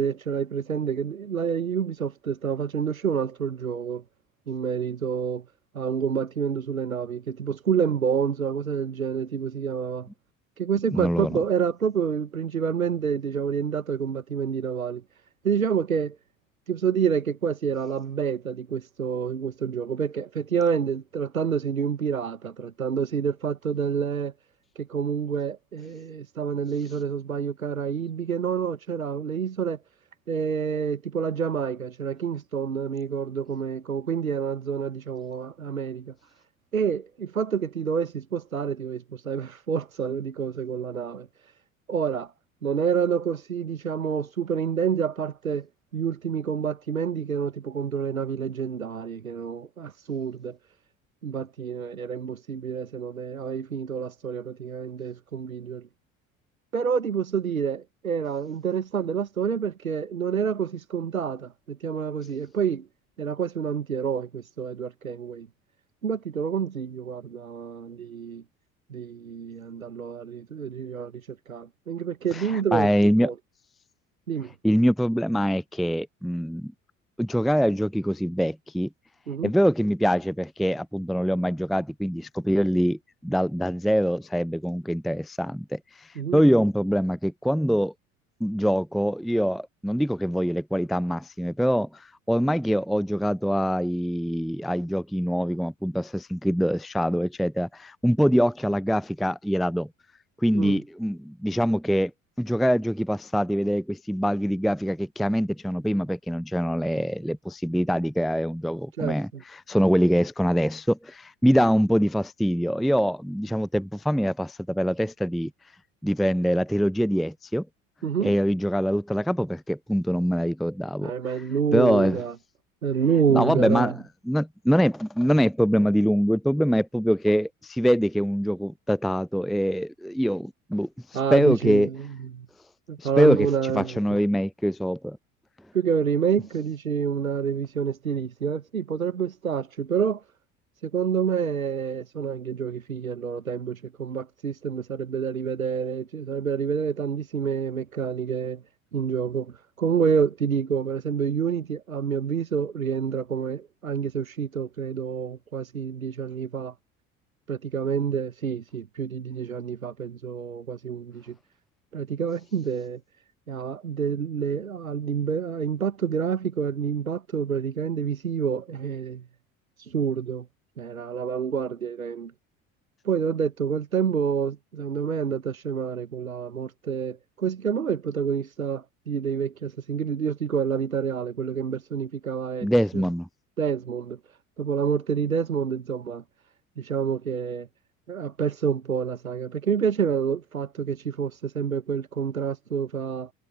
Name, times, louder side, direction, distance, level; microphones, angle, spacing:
voice 1, 0.0-4.0 4.5-5.4 5.7-10.1 10.6-15.0 15.4-16.2 16.7-24.3 24.8-29.8 30.3-36.1 36.7-41.3 41.9-42.3 42.6-45.7 45.9-50.6 51.2-55.8 56.7-62.9 63.2-65.5 66.0-68.4 68.9-71.1 71.5-73.3 74.3-74.5 79.3-79.5 86.2-86.4 100.5-100.8 109.0-109.4 118.0-118.3 121.0-122.3 122.8-123.9 131.1-132.1 132.3-132.5 132.9-134.0 135.7-140.2 140.8-148.6 148.9-156.7 157.5-161.3 161.9-163.0 163.5-169.2 169.9-170.4 170.8-172.3 173.0-182.7 182.9-183.0 183.6-184.2 184.6-186.2 186.8-187.7 188.1-193.3, right 7 dB, 80° right, 1.5 m, -28 dB
voice 2, 10.9-11.3 72.3-73.3 74.6-76.7 77.2-78.9 79.4-87.9 88.4-99.9 100.4-102.1 102.4-115.5 116.0-117.7 118.2-121.1 121.7-122.2 123.3-124.0 124.3-131.9 133.0-133.5 133.7-135.2 182.6-183.3, equal, ahead, 0.6 m, -24 dB
figure-of-eight pair, 60°, 41 cm